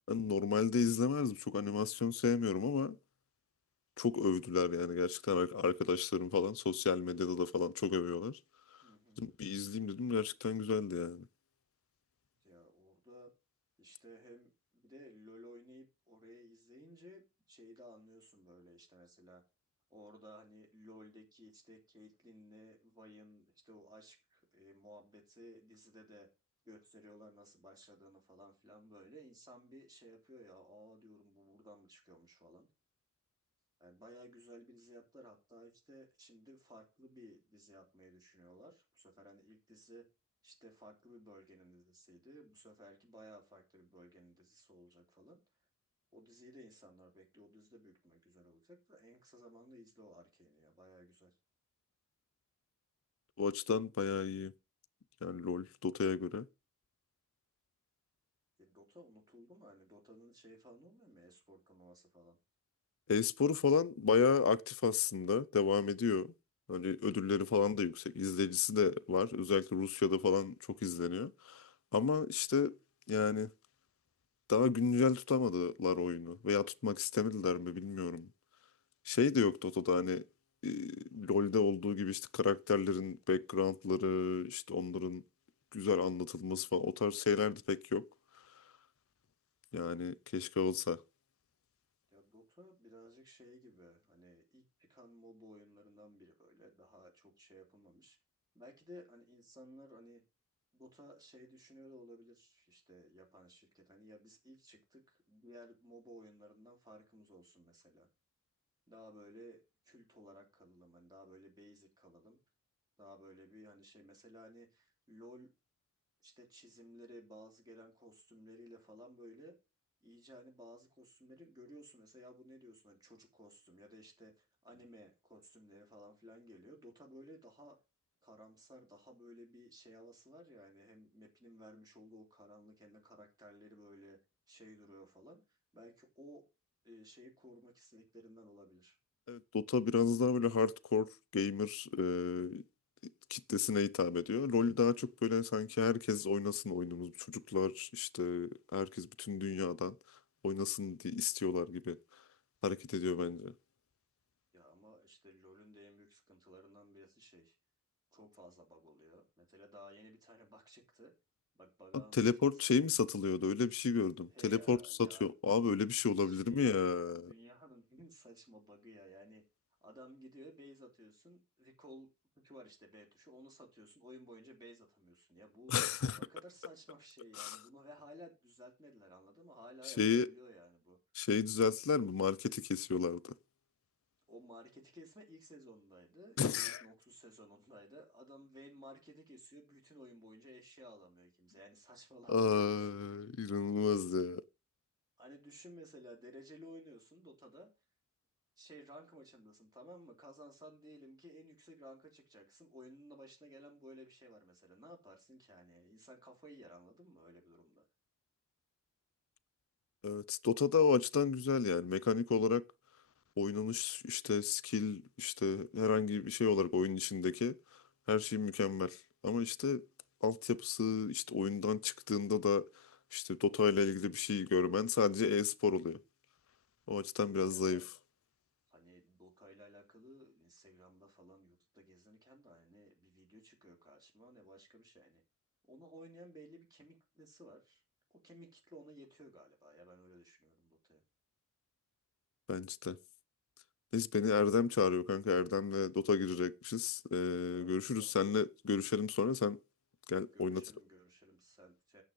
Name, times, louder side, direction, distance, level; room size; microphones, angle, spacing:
voice 1, 0.1-3.0 4.0-8.4 9.2-11.2 53.4-54.5 55.2-56.5 63.1-66.3 66.7-70.5 70.8-71.6 71.9-72.7 73.1-73.5 74.5-78.3 79.1-80.2 80.6-85.2 85.7-88.0 89.7-91.0 139.3-142.6 143.3-149.9 150.4-152.0 152.6-153.5 162.1-167.3 175.7-176.2 177.4-177.6 180.0-180.3 181.2-183.3 186.4-186.8 192.3-194.4 210.0-212.6 213.4-217.5 218.1-219.0 219.2-219.8 220.2-222.6 223.1-226.0 226.9-227.8 242.5-243.0 243.9-249.6 250.1-250.6, left 5 dB, 90° left, 0.5 m, -32 dB
voice 2, 8.8-9.2 12.4-13.3 13.8-19.4 19.9-26.3 26.6-32.7 33.8-40.1 40.4-45.4 46.1-51.3 58.6-62.4 67.3-67.7 92.1-94.6 94.9-98.2 98.5-100.2 100.7-108.1 108.9-112.4 113.0-115.5 116.2-119.5 120.0-127.8 128.2-134.2 134.5-136.4 136.8-138.9 154.5-157.5 158.1-161.1 161.5-162.6 164.3-165.3 166.2-166.8 167.2-169.4 169.8-175.8 176.1-181.0 184.3-192.8 193.1-193.2 195.2-197.7 198.6-207.8 227.3-227.9 228.7-235.2 235.7-237.8 238.1-241.0 247.5-248.3 250.3-252.0, equal, 20° right, 3.3 m, -57 dB
9.3 x 6.7 x 5.3 m
head